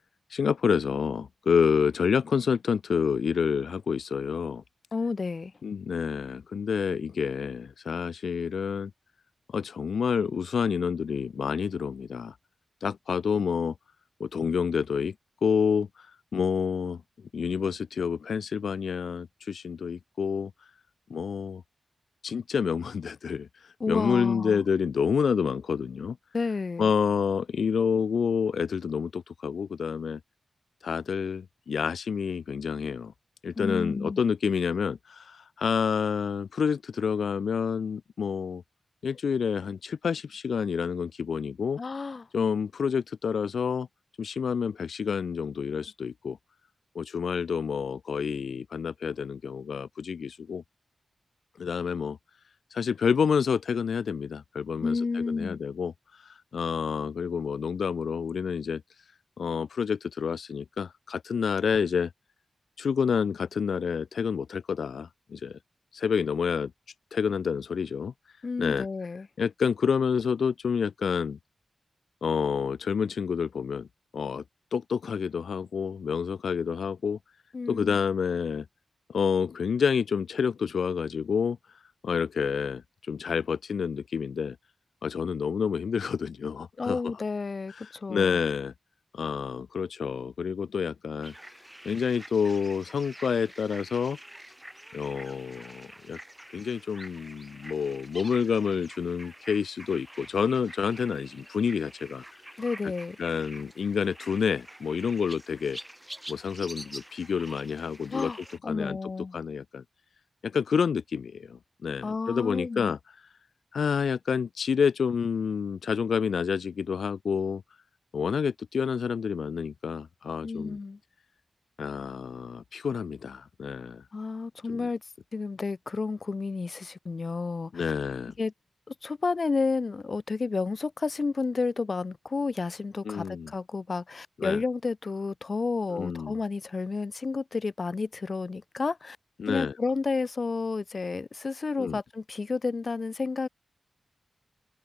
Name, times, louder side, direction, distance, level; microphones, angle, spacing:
voice 1, 0.3-4.6 5.6-8.9 9.5-12.4 12.8-13.7 14.2-15.1 15.4-17.0 17.3-20.5 21.1-21.6 22.2-26.2 26.8-30.2 30.8-33.1 33.4-38.6 39.0-41.8 42.3-43.9 44.2-46.4 47.0-50.6 51.6-52.2 52.7-58.8 59.4-62.1 62.8-65.6 65.9-66.7 67.1-68.1 68.6-68.9 69.4-71.4 72.2-73.9 74.1-74.4 74.7-77.2 77.7-78.7 79.1-81.6 82.0-84.6 85.0-87.0 87.7-88.7 89.1-91.3 91.8-94.2 94.9-96.2 96.5-102.2 103.2-105.8 106.3-108.3 108.7-109.8 110.4-113.0 113.7-117.6 118.1-120.8 121.8-124.0 124.7-124.9 127.7-128.3 133.0-133.5 134.4-134.6 135.9-136.4 139.4-139.7 141.8-142.0, left 6 dB, 85° left, 0.4 m, -28 dB
voice 2, 4.9-5.5 23.8-24.6 26.3-26.9 33.6-34.2 41.8-42.3 54.8-55.6 68.4-69.3 77.5-78.0 86.8-88.4 102.6-103.2 108.1-109.4 112.0-112.9 120.4-121.0 124.1-125.0 125.3-127.9 128.4-128.5 128.9-139.2 139.5-143.5, left 4 dB, 45° left, 1.1 m, -31 dB
sound 1, 91.2-108.6, right 1 dB, 5° right, 1.5 m, -47 dB
wide cardioid pair, 140°, 0 cm